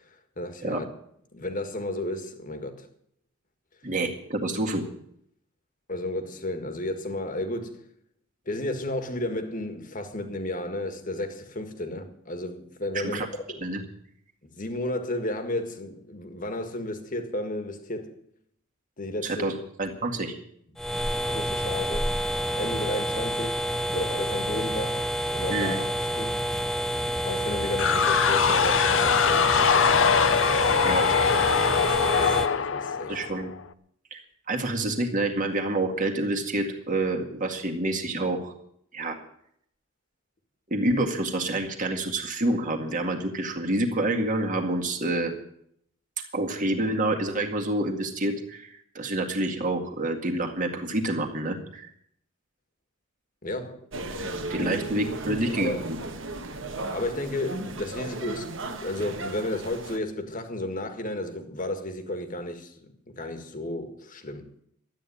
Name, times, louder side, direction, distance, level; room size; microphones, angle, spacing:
voice 1, 0.1-0.9 1.3-2.9 5.9-7.9 8.5-13.7 14.4-18.2 19.0-19.5 20.9-22.1 22.6-23.6 23.9-26.5 27.2-30.2 31.8-33.2 53.4-53.9 54.1-55.8 56.9-62.7 63.2-64.5, left 1 dB, 40° left, 1.8 m, -33 dB
voice 2, 3.8-4.8 12.9-13.3 13.6-13.8 19.2-20.4 25.5-25.8 30.8-31.1 33.1-33.5 34.1-34.2 34.5-38.5 38.9-39.2 40.7-45.3 46.2-51.9 54.5-56.0, right 2 dB, 40° right, 2.1 m, -28 dB
sound 1, 20.8-32.5, equal, ahead, 0.8 m, -28 dB
sound 2, 27.8-33.5, left 6 dB, 65° left, 0.6 m, -22 dB
sound 3, 53.9-60.0, right 2 dB, 65° right, 1.4 m, -36 dB
12.5 x 9.0 x 10.0 m
head